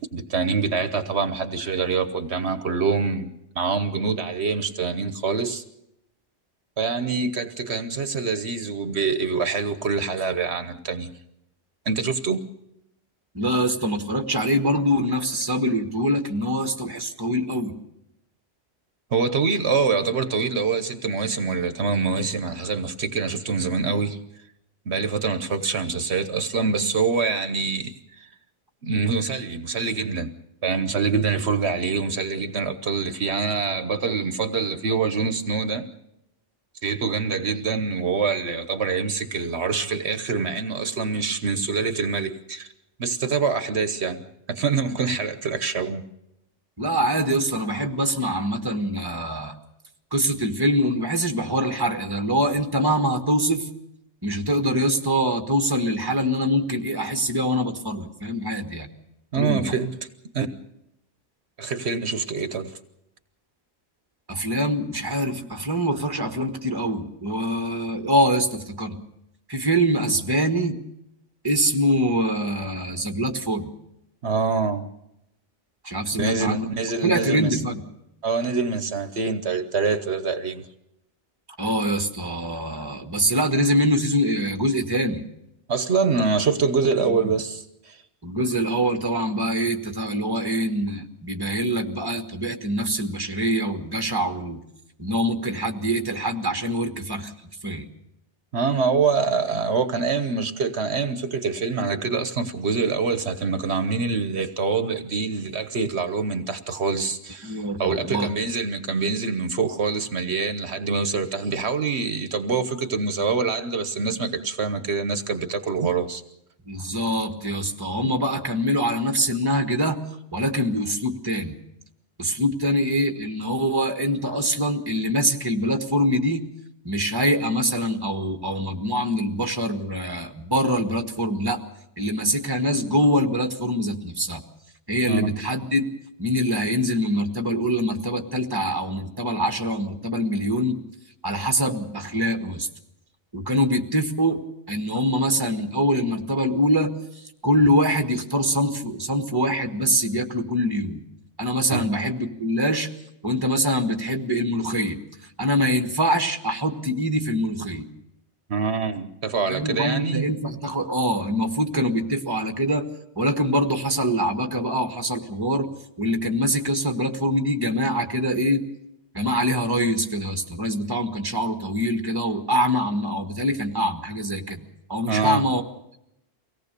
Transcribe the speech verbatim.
بالتنانين بتاعتها طبعا محدش يقدر يقف قدامها، كلهم معاهم جنود عادية مش تنانين خالص. فيعني كانت كان مسلسل لذيذ وبيبقى حلو كل حلقة بقى عن التانية. انت شفته؟ لا يا اسطى، ما اتفرجتش عليه برضه لنفس السبب اللي قلته لك، ان هو يا اسطى بحسه طويل قوي. هو طويل، اه يعتبر طويل، هو ست مواسم ولا ثمان مواسم على حسب ما افتكر، انا شفته من زمان قوي. بقالي فترة ما اتفرجتش على مسلسلات اصلا، بس هو يعني مسلي مسلي جدا، فاهم، مسلي جدا الفرجة عليه، ومسلي جدا الأبطال اللي فيه. يعني أنا البطل المفضل اللي فيه هو جون سنو ده. شخصيته جامدة جدا، وهو اللي يعتبر هيمسك العرش في الآخر، مع إنه أصلا مش من سلالة الملك. بس تتابع أحداث يعني، أتمنى ما أكون حرقت لك شوية. لا عادي يا اسطى، انا بحب اسمع عامه آه، قصه الفيلم، وما بحسش بحوار الحرق ده، اللي هو انت مهما هتوصف مش هتقدر يا اسطى توصل للحاله اللي انا ممكن ايه احس بيها وانا بتفرج، فاهم؟ عادي يعني. آه تمام. فهمت. آخر فيلم شفته إيه طب؟ افلام مش عارف، افلام ما بتفرجش على افلام كتير قوي و... اه يا اسطى افتكرت، في فيلم اسباني اسمه ذا بلاتفورم. آه مش عارف سمعت نزل عنه، نزل طلع نزل من ترند فجأة. آه نزل من سنتين تل- تلاتة ده تقريبا. اه يا اسطى، بس لا ده نزل منه سيزون جزء تاني. أصلا أنا شفت الجزء الأول بس. الجزء الاول طبعا بقى ايه التتا- اللي هو ايه إن بيبين لك بقى طبيعه النفس البشريه والجشع وال- وان هو ممكن حد يقتل حد عشان ورك فرخ حرفيا. اه ما هو هو كان قايم مشكلة، كان قايم فكرة الفيلم على كده أصلا في الجزء الأول، ساعة ما كانوا عاملين الطوابق دي اللي الأكل يطلع لهم من تحت خالص. ايوه أو الأكل كان طبعا. بينزل من كان بينزل من فوق خالص مليان لحد ما يوصل لتحت، بيحاولوا يطبقوا فكرة المساواة والعدل، بس الناس ما كانتش فاهمة كده، الناس كانت بتاكل وخلاص. بالظبط يا اسطى، هم بقى كملوا على نفس النهج ده ولكن باسلوب تاني. اسلوب تاني ايه؟ ان هو انت اصلا اللي ماسك البلاتفورم دي مش هيئة مثلا او او مجموعة من البشر آه، بره البلاتفورم، لا، اللي ماسكها ناس جوه البلاتفورم ذات نفسها، هي اللي اه بتحدد مين اللي هينزل من المرتبة الأولى للمرتبة الثالثة أو المرتبة العشرة أو المرتبة المليون على حسب أخلاقه يا اسطى. وكانوا بيتفقوا إن هم مثلا من أول المرتبة الأولى كل واحد يختار صنف صنف واحد بس بياكله كل يوم. انا مثلا اه بحب الجلاش وانت مثلا بتحب الملوخيه، انا ما ينفعش احط ايدي في الملوخيه. اه اتفقوا على فاهم؟ كده وانت يعني. ينفع تاخد، اه المفروض كانوا بيتفقوا على كده، ولكن برضه حصل لعبكه بقى وحصل حوار، واللي كان ماسك يا اسطى البلاتفورم دي جماعه كده ايه، جماعه عليها ريس كده يا اسطى، الريس بتاعهم كان شعره طويل كده واعمى، عم او بالتالي كان اعمى حاجه زي كده، او مش اعمى اه هو.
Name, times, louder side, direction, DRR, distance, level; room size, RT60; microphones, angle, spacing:
voice 1, 0.1-5.6 6.8-11.1 11.9-12.4 19.1-24.2 24.9-27.9 28.2-28.3 28.8-30.3 30.6-35.8 36.8-42.7 43.0-44.2 44.5-46.0 59.3-59.9 60.3-60.5 61.6-62.7 74.2-74.9 76.2-77.6 78.2-80.6 85.7-88.0 98.5-116.2 118.0-118.1 135.1-135.3 151.7-151.8 158.5-160.2 175.1-175.4, right 5 dB, 70° right, 10 dB, 1.3 m, -25 dB
voice 2, 13.3-17.7 46.8-49.5 50.1-53.7 54.2-58.9 59.3-59.7 64.3-69.0 69.5-70.8 71.4-73.7 75.8-76.7 77.0-77.8 81.6-85.2 87.1-87.3 88.2-94.6 95.0-97.3 97.6-97.9 107.4-108.3 116.7-120.0 120.3-121.6 122.2-126.5 126.8-131.6 132.0-134.4 134.9-135.9 136.2-140.8 141.2-142.7 143.3-151.0 151.4-152.9 153.2-155.0 155.4-157.9 159.5-162.9 163.1-165.7 166.0-168.6 169.1-175.6, equal, 20° right, 5 dB, 1.6 m, -24 dB
24.5 x 17.5 x 6.8 m, 0.82 s
omnidirectional pair, 1.2 m